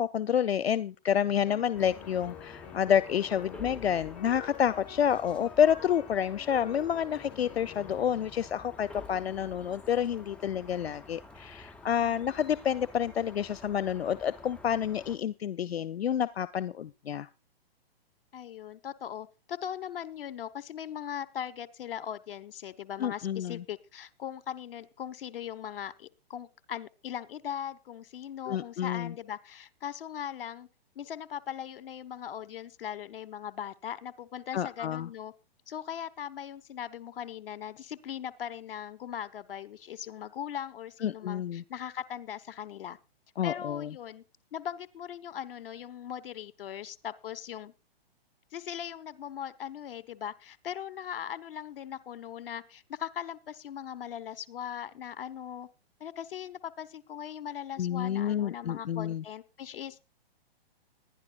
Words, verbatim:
Kokontrol, eh, and karamihan naman like yung, ah, Dark Asia with Meghan, nakakatakot siya, oo, pero true crime siya. May mga naki-cater siya doon, which is ako kahit papaano nanonood pero hindi talaga lagi. Ah, nakadepende pa rin talaga siya sa manonood at kung paano niya iintindihin yung napapanood niya. Ayun, totoo. Totoo naman yun 'no, kasi may mga target sila audience, eh, 'di ba, mga Mm, specific kung kanino kung sino yung mga i kung ano ilang edad, kung sino, kung saan, mm. 'di ba? Kaso nga lang, minsan napapalayo na yung mga audience lalo na yung mga bata napupunta sa Oo, gano'n 'no. So, kaya tama yung sinabi mo kanina na disiplina pa rin ang gumagabay, which is yung magulang or sino mang mm. nakakatanda sa kanila. Pero Oo, yun, nabanggit mo rin yung ano 'no, yung moderators tapos yung kasi sila yung nagmomo ano, eh, 'di ba? Pero naaano lang din ako 'no, na nakakalampas yung mga malalaswa na ano, ano kasi napapansin ko ngayon yung malalaswa na ano, hmm, na mga mm. content which is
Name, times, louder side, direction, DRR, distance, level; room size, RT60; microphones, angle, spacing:
voice 1, 0.0-17.3 23.0-23.6 28.5-29.1 34.5-35.1 41.0-41.6 43.4-43.9 57.8-59.2, left 9 dB, 85° left, 15 dB, 0.6 m, -29 dB
sound 1, 1.2-9.0, left 12 dB, 40° left, 1.3 m, -48 dB
sound 2, 1.7-15.2, left 2 dB, 5° left, 0.6 m, -49 dB
voice 2, 18.3-30.7 30.9-35.3 35.7-43.0 43.4-44.2 44.5-47.7 48.5-55.7 56.0-60.0, left 9 dB, 65° left, 15 dB, 1.1 m, -39 dB
20.5 x 11.5 x 2.4 m, 0.27 s
hypercardioid pair, 130°, 30 cm